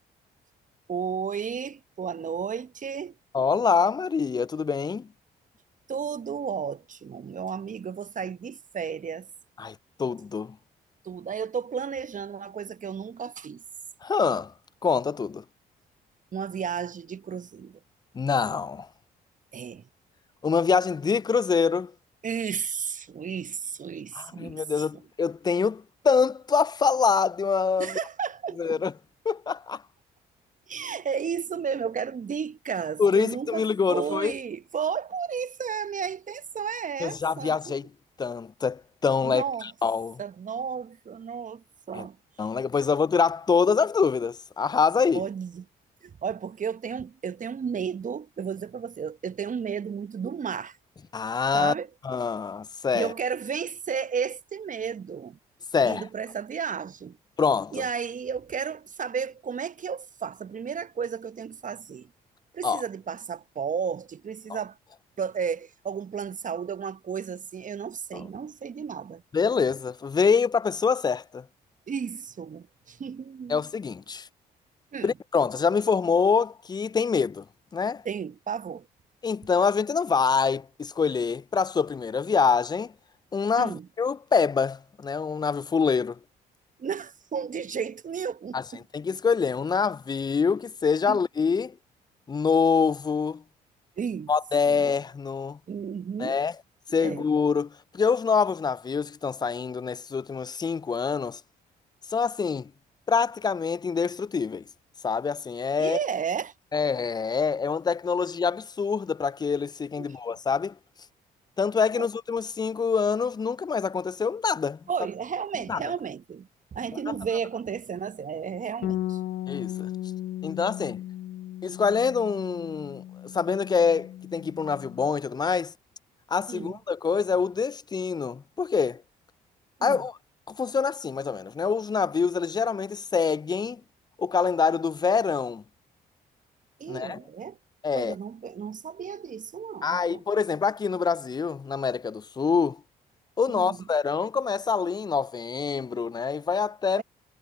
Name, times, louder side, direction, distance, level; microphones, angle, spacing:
voice 1, 0.9-3.1 5.9-9.3 11.0-13.6 16.3-17.8 19.5-19.8 22.2-24.9 27.8-28.8 30.7-33.6 33.9-37.8 39.2-39.7 40.2-42.5 45.1-45.6 46.0-50.8 51.5-51.9 52.9-55.4 55.8-57.2 57.7-62.1 62.5-64.8 65.2-69.2 71.9-73.6 74.9-75.1 78.0-78.9 83.6-83.9 86.8-88.8 91.1-91.2 94.0-94.3 94.7-94.8 95.7-96.4 97.0-97.3 105.8-106.5 110.0-110.2 111.9-112.1 114.9-119.2 126.5-126.8 129.8-130.1 136.8-137.6 137.9-140.2 143.5-143.8, right 7 dB, 40° right, 1.1 m, -33 dB
voice 2, 3.3-5.1 9.6-10.6 14.0-14.5 14.8-15.4 18.1-18.9 20.4-21.9 24.2-28.0 28.6-28.9 29.3-29.8 33.0-34.3 37.0-37.9 38.2-40.2 41.9-42.0 42.4-45.2 51.1-51.7 52.0-53.1 55.7-56.0 57.4-57.8 62.6-62.8 68.1-68.2 69.3-71.4 73.5-74.3 75.0-77.4 77.7-78.0 79.2-82.9 83.3-86.2 88.5-88.6 88.9-91.7 92.3-93.4 94.3-95.6 96.2-96.5 96.9-101.4 102.1-102.7 103.1-104.6 105.0-106.0 106.7-110.7 111.6-114.8 115.7-115.8 117.1-117.2 119.5-119.9 120.4-121.0 121.6-123.0 123.3-125.7 126.3-129.0 129.8-130.2 130.5-133.8 134.2-135.6 136.9-137.2 137.8-138.1 139.8-142.8 143.4-147.0, left 5 dB, 20° left, 0.4 m, -25 dB
Bass guitar, 118.8-125.1, left 13 dB, 60° left, 0.7 m, -36 dB
hypercardioid pair, 50°, 20 cm